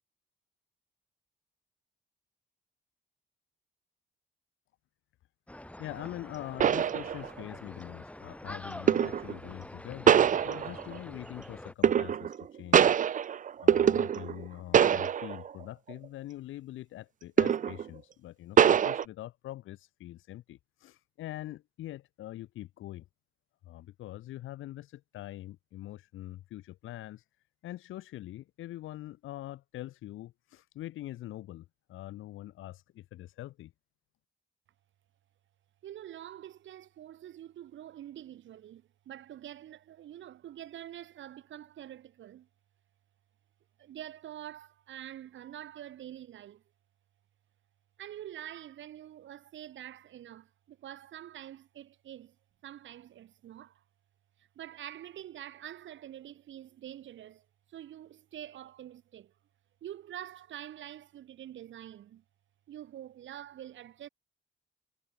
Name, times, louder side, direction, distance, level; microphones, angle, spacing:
sound 1, 5.5-11.7, left 1 dB, 5° left, 2.3 m, -46 dB
voice 1, 5.8-12.9 13.6-23.1 23.6-27.3 27.6-33.7, left 14 dB, 85° left, 2.6 m, -44 dB
sound 2, 6.0-6.1 6.6-7.5 8.9-9.4 10.1-11.0 11.8-12.4 12.7-14.5 14.7-15.5 15.9-16.1 17.4-17.9 18.6-19.0, right 8 dB, 40° right, 0.5 m, -24 dB
voice 2, 35.8-42.5 43.8-46.6 48.0-52.4 52.6-53.8 54.4-59.3 59.8-62.2 62.7-64.1, right 11 dB, 70° right, 3.2 m, -46 dB
cardioid pair, 90°, 20 cm